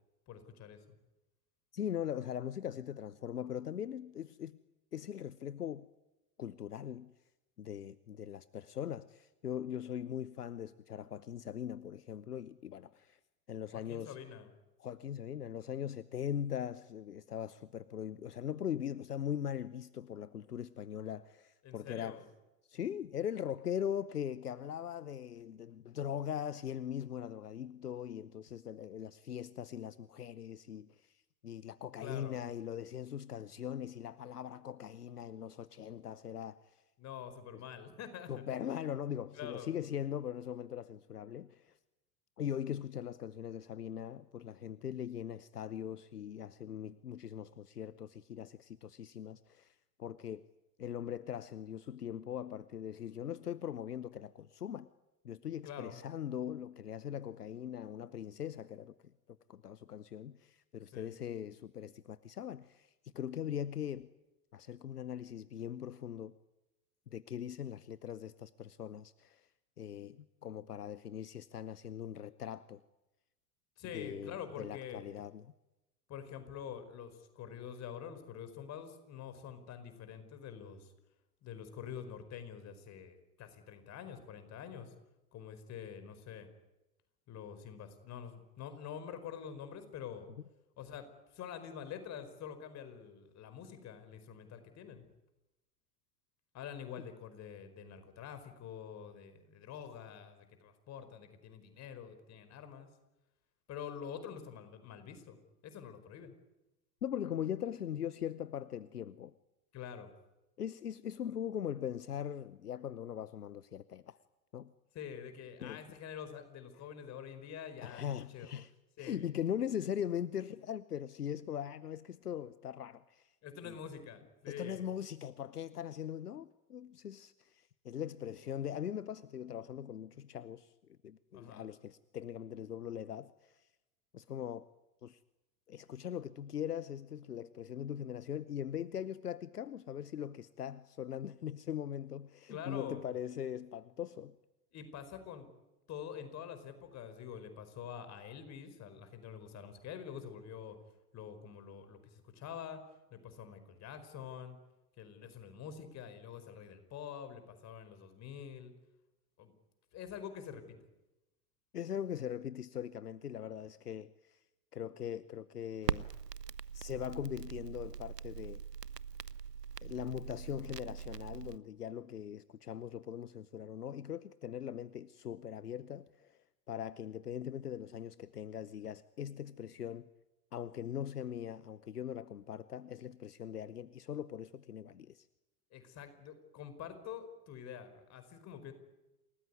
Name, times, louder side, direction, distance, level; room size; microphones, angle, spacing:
voice 1, 0.3-0.8 13.7-14.5 21.6-22.2 32.0-32.4 37.0-38.3 39.3-39.7 55.6-56.0 60.9-61.1 73.8-75.0 76.1-80.9 81.4-84.9 85.3-86.5 87.3-90.3 90.8-91.1 91.3-95.0 96.5-102.9 103.7-105.4 105.6-106.3 109.7-110.1 114.9-118.5 119.0-119.2 123.4-124.8 131.3-131.7 142.5-143.0 144.7-145.5 145.9-150.8 151.1-152.8 153.1-154.6 155.0-158.7 159.4-159.5 159.9-160.8 185.7-188.7, left 8 dB, 35° left, 5.0 m, -46 dB
voice 2, 1.7-4.6 4.9-5.9 6.4-7.1 7.6-13.2 13.5-14.2 14.8-22.2 22.7-31.1 31.4-36.6 37.5-37.6 38.3-41.7 42.4-50.4 50.8-54.9 55.2-58.9 59.5-64.1 64.5-66.4 67.1-69.5 69.8-72.8 73.9-75.5 107.0-109.3 110.6-114.2 114.5-114.7 115.6-115.8 117.8-118.7 119.0-123.3 123.6-123.8 124.5-130.7 131.0-133.7 134.1-134.7 135.0-135.2 135.7-144.3 161.7-164.4 164.7-166.1 166.7-168.6 169.8-176.4 176.7-180.1 180.5-185.3, left 9 dB, 75° left, 0.9 m, -41 dB
Crackle, 165.8-171.6, right 7 dB, 85° right, 0.9 m, -42 dB
28.0 x 19.5 x 9.7 m
figure-of-eight pair, 85°, 47 cm